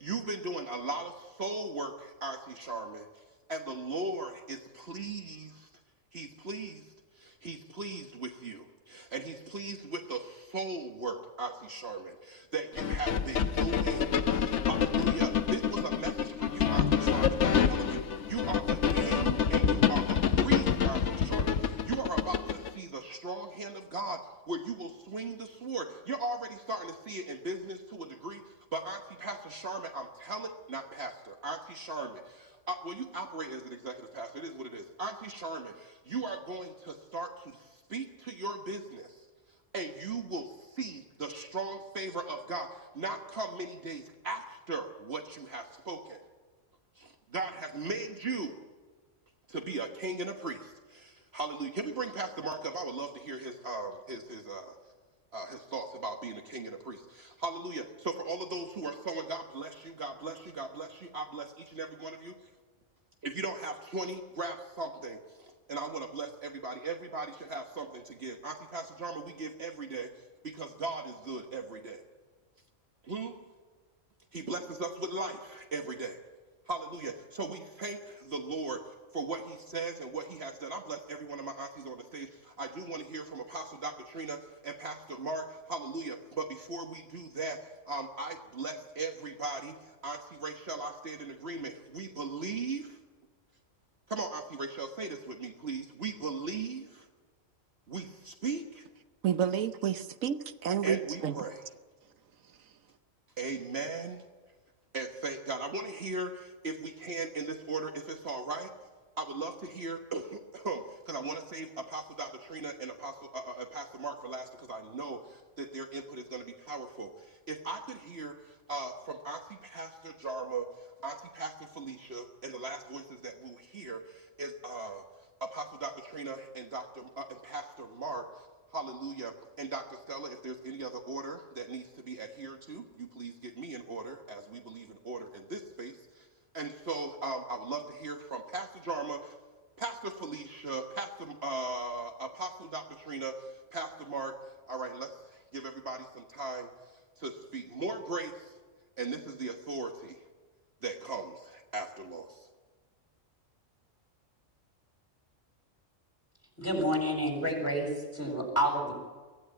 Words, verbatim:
you've been doing a lot of soul work, R C Sharman, and the Lord is pleased. He's pleased. He's pleased with you. And he's pleased with the soul work, R C Sharman, that you have been doing. Hallelujah. This was a message for you, R C Sharman. You are the king and you are the priest, R C Sharman. You are about to see the strong hand of God where you will swing the sword. You're already starting to see it in business to a degree, but Auntie Pastor Sharman, I'm telling, not Pastor, Auntie Sharman, uh, well, you operate as an executive pastor. It is what it is. Auntie Sharman, you are going to start to speak to your business, and you will see the strong favor of God not come many days after what you have spoken. God has made you to be a king and a priest. Hallelujah. Can we bring Pastor Mark up? I would love to hear his um, his his uh, uh, his thoughts about being a king and a priest. Hallelujah. So for all of those who are sowing, God bless you. God bless you. God bless you. I bless each and every one of you. If you don't have twenty, grab something. And I want to bless everybody. Everybody should have something to give. Auntie Pastor Jarma, we give every day because God is good every day. Hmm? He blesses us with life every day. Hallelujah. So we thank the Lord for what he says and what he has done. I bless every one of my aunties on the stage. I do want to hear from Apostle Doctor Trina and Pastor Mark. Hallelujah. But before we do that, um, I bless everybody. Auntie Rachel, I stand in agreement. We believe. Come on, Auntie Rachel, say this with me, please. We believe, we speak. We believe, we speak, and we, and we pray. Amen, and thank God. I want to hear, if we can, in this order, if it's all right. I would love to hear, because I want to save Apostle Doctor Trina and Apostle uh, uh, Pastor Mark for last, because I know that their input is going to be powerful. If I could hear uh, from Auntie Pastor Jarma, Auntie Pastor Felicia, and the last voices that we'll hear is uh, Apostle Doctor Trina and Doctor Uh, and Pastor Mark, hallelujah, and Doctor Stella. If there's any other order that needs to be adhered to, you please get me in order, as we believe in order in this space. And so um, I would love to hear from Pastor Jarma, Pastor Felicia, Pastor uh, Apostle Doctor Trina, Pastor Mark. All right, let's give everybody some time to speak. More grace, and this is the authority that comes after loss. Good morning and great grace to all of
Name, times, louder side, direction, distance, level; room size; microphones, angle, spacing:
voice 1, 0.0-1.1 1.4-1.9 2.2-3.1 3.5-5.5 6.1-6.8 7.4-18.0 18.3-21.6 21.9-24.2 24.5-28.4 28.7-32.2 32.7-35.7 36.1-37.3 37.9-39.1 39.7-40.5 40.8-42.7 43.0-46.2 47.3-48.5 49.5-50.6 50.9-51.0 51.3-54.7 55.3-62.3 63.2-65.2 65.7-70.1 70.4-72.0 73.1-73.3 74.3-76.2 76.7-78.8 79.1-82.3 82.6-84.4 84.6-87.6 87.9-89.7 90.0-92.9 94.1-96.8 97.9-98.8 100.8-101.6 103.4-104.2 104.9-106.3 106.6-108.7 109.2-115.2 115.6-117.1 117.5-118.3 118.7-120.7 121.0-124.0 124.4-125.0 125.4-128.3 128.7-135.9 136.5-139.2 139.8-143.3 143.7-144.3 144.7-145.1 145.5-146.7 147.2-148.3 149.0-150.1 150.8-152.3, right 3 dB, 55° right, 1.7 m, -38 dB
sound 1, 12.8-22.7, left 7 dB, 65° left, 1.2 m, -27 dB
voice 2, 99.2-101.3, right 8 dB, 85° right, 1.3 m, -30 dB
voice 3, 156.6-158.9, equal, 10° left, 7.1 m, -29 dB
24.0 x 16.5 x 9.2 m
omnidirectional pair, 1.3 m